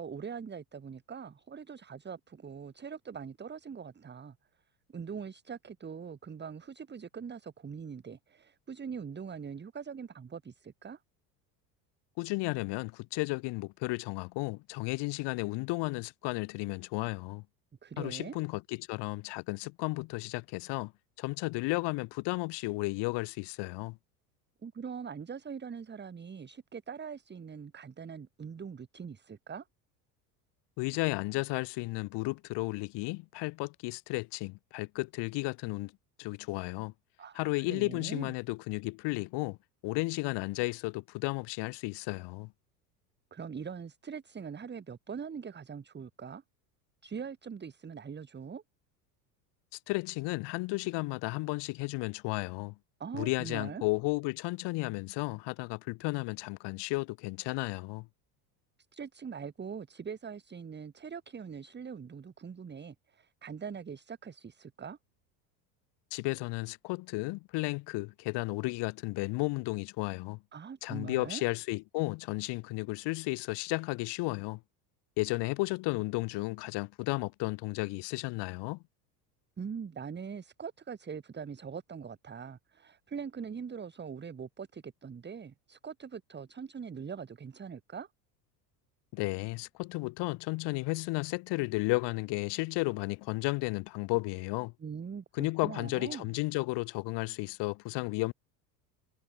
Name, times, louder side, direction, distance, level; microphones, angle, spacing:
voice 1, 0.0-4.4 4.9-11.0 17.8-18.4 24.6-29.6 37.2-38.3 43.3-46.4 47.0-48.6 53.0-53.9 58.9-65.0 70.5-71.5 79.6-88.1 94.8-96.3, right 6 dB, 20° right, 1.8 m, -42 dB
voice 2, 12.2-17.4 18.0-20.9 21.2-24.0 30.8-35.9 36.2-36.9 37.3-39.6 39.8-42.5 49.9-52.7 53.1-58.1 66.1-70.4 70.8-74.6 75.2-78.8 89.1-94.7 95.3-98.3, left 23 dB, 55° left, 1.4 m, -33 dB
hypercardioid pair, 85°, 49 cm